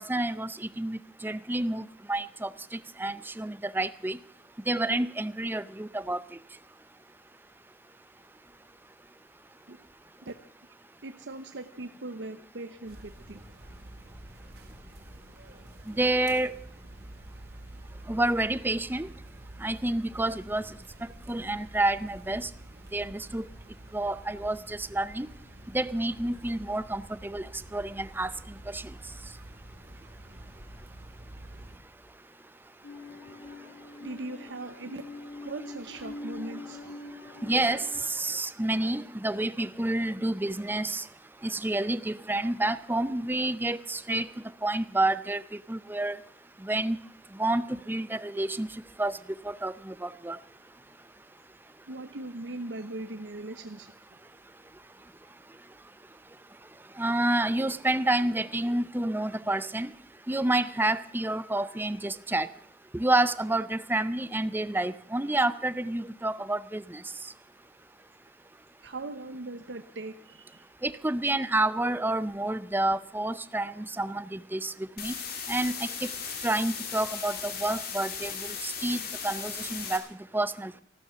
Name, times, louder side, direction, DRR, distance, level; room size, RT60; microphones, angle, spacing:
voice 1, 0.0-4.2 4.7-6.2 15.9-16.6 18.1-19.1 19.6-20.7 21.3-22.5 22.9-23.5 23.9-25.3 25.7-28.3 28.7-28.8 37.4-41.0 41.4-44.3 44.6-45.4 45.7-46.2 46.6-47.0 47.4-48.7 49.0-49.2 49.4-50.4 57.0-59.9 60.3-62.5 62.9-67.0 70.8-75.1 75.5-75.9 76.4-80.0 80.3-80.8, right 2 dB, 10° right, 15 dB, 0.6 m, -29 dB
voice 2, 11.0-13.4 34.0-35.1 35.4-37.0 51.9-53.9 68.8-70.6, right 2 dB, 85° right, 7 dB, 0.9 m, -39 dB
sound 1, 12.8-31.8, right 1 dB, 60° right, 2.5 m, -48 dB
sound 2, 32.8-38.0, left 2 dB, 75° left, 5.9 m, -44 dB
sound 3, 75.0-80.0, left 6 dB, 60° left, 2.8 m, -37 dB
14.5 x 12.5 x 6.9 m, 0.64 s
head